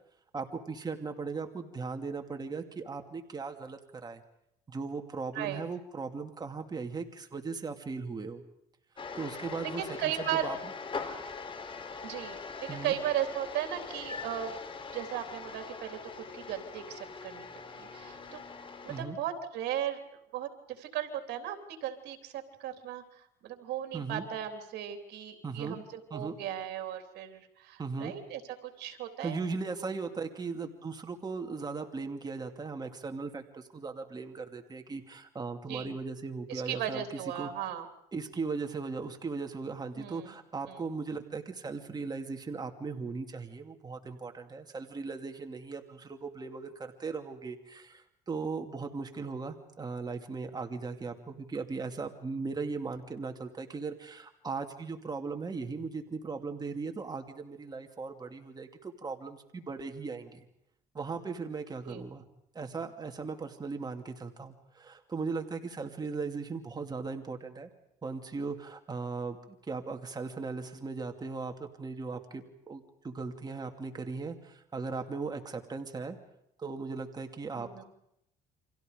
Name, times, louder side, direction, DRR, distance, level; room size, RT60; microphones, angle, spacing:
voice 1, 0.3-4.2 4.7-8.4 9.1-10.1 10.4-10.6 12.7-12.9 18.9-19.2 23.9-24.2 25.4-25.8 26.1-26.3 27.8-28.1 29.2-37.0 37.3-37.5 38.1-60.4 60.9-62.2 62.5-67.7 68.0-76.2 76.6-77.8, right 4 dB, 25° right, 4 dB, 2.5 m, -38 dB
sound 1, 9.0-19.0, left 4 dB, 30° left, 4.0 m, -42 dB
voice 2, 9.8-10.5 12.0-14.6 14.9-16.0 16.3-17.5 17.7-18.4 18.8-20.0 20.3-29.4 35.7-36.0 36.5-37.9 39.9-40.3 40.7-40.8 61.8-62.0 77.6-77.8, right 10 dB, 80° right, 6 dB, 3.4 m, -36 dB
30.0 x 26.0 x 5.2 m, 0.77 s
cardioid pair, 110°, 17 cm